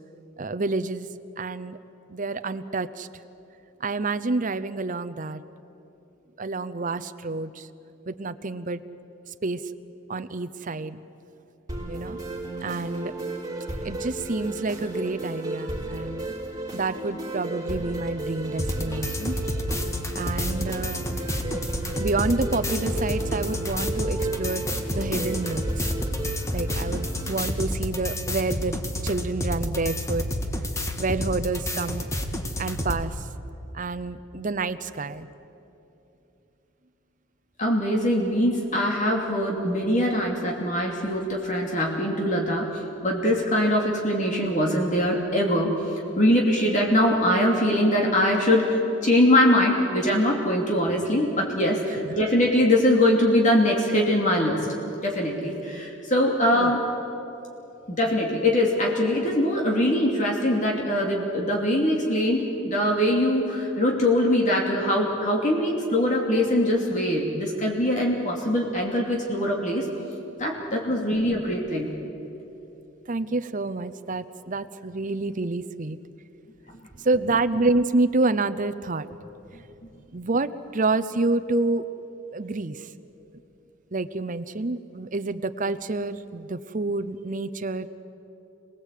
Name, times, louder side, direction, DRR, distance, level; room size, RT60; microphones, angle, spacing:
voice 1, 0.4-1.1 1.4-1.8 2.1-3.1 3.8-5.4 6.4-7.7 8.1-8.8 9.4-9.6 10.1-11.0 11.9-12.2 12.6-13.1 13.8-16.3 16.7-19.3 20.1-21.0 22.0-25.9 26.5-30.3 31.0-32.1 32.6-33.1 33.7-35.3 52.0-52.2 56.5-56.7 70.9-71.0 73.1-76.0 77.0-79.1 80.1-81.8 82.3-82.8 83.9-87.9, right 3 dB, 40° right, 12 dB, 0.8 m, -28 dB
sound 1, 11.7-27.7, right 2 dB, 20° right, 4.4 m, -34 dB
sound 2, 18.6-33.0, left 1 dB, 15° left, 1.7 m, -30 dB
voice 2, 37.6-54.7 55.0-56.9 57.9-69.9 70.4-71.9 81.5-81.6, left 1 dB, 40° left, -1 dB, 2.9 m, -22 dB
28.0 x 19.5 x 8.4 m, 2.9 s
head